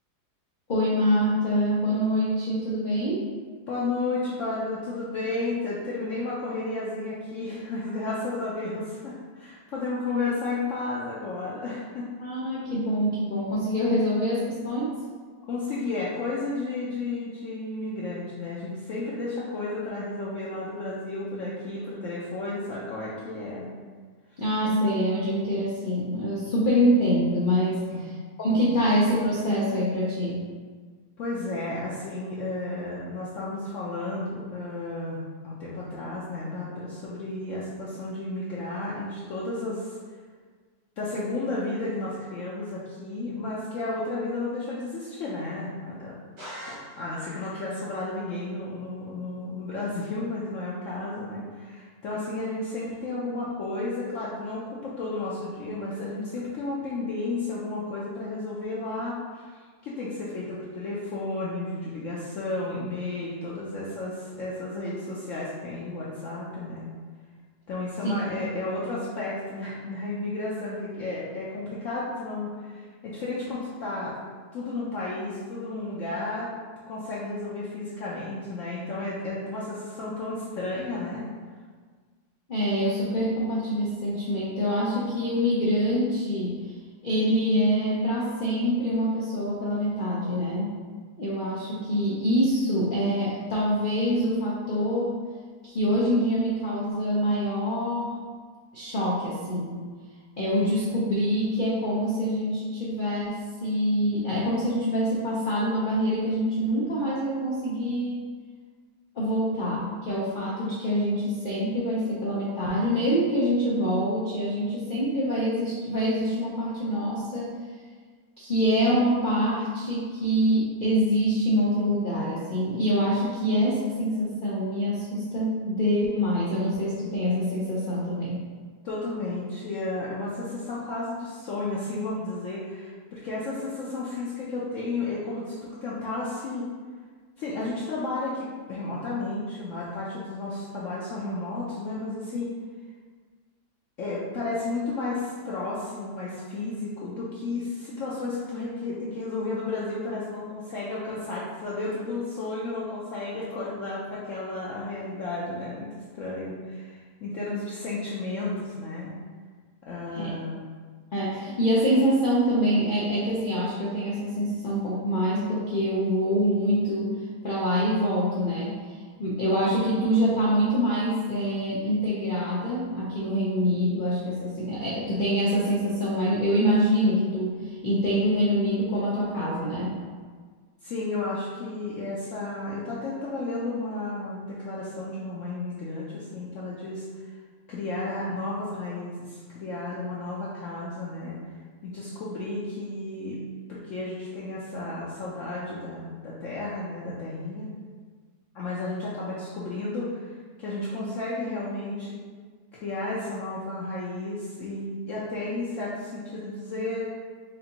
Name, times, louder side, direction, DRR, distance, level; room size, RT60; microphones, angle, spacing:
voice 1, 0.7-3.3 12.2-14.9 24.4-27.9 28.4-30.4 68.0-68.1 82.5-86.7 87.0-90.7 91.2-95.1 95.6-98.1 98.7-99.8 100.4-108.2 109.2-117.5 118.4-128.5 160.1-160.4 161.1-167.1 167.4-168.7 169.2-179.9, equal, 90° left, -6 dB, 0.4 m, -25 dB
voice 2, 3.7-12.1 15.5-23.7 26.4-26.7 27.9-28.1 31.2-40.0 41.0-46.2 46.7-66.9 67.7-74.2 74.5-76.5 76.9-81.3 128.8-136.6 137.4-142.5 144.0-155.9 156.1-159.1 159.9-160.7 180.8-187.4 187.7-191.4 191.8-193.4 193.7-197.7 198.5-202.2 202.7-207.1, left 2 dB, 65° left, -6 dB, 0.8 m, -32 dB
sound 1, 46.4-47.5, equal, 65° right, 2.1 m, -42 dB
4.9 x 2.5 x 2.9 m, 1.5 s
omnidirectional pair, 1.8 m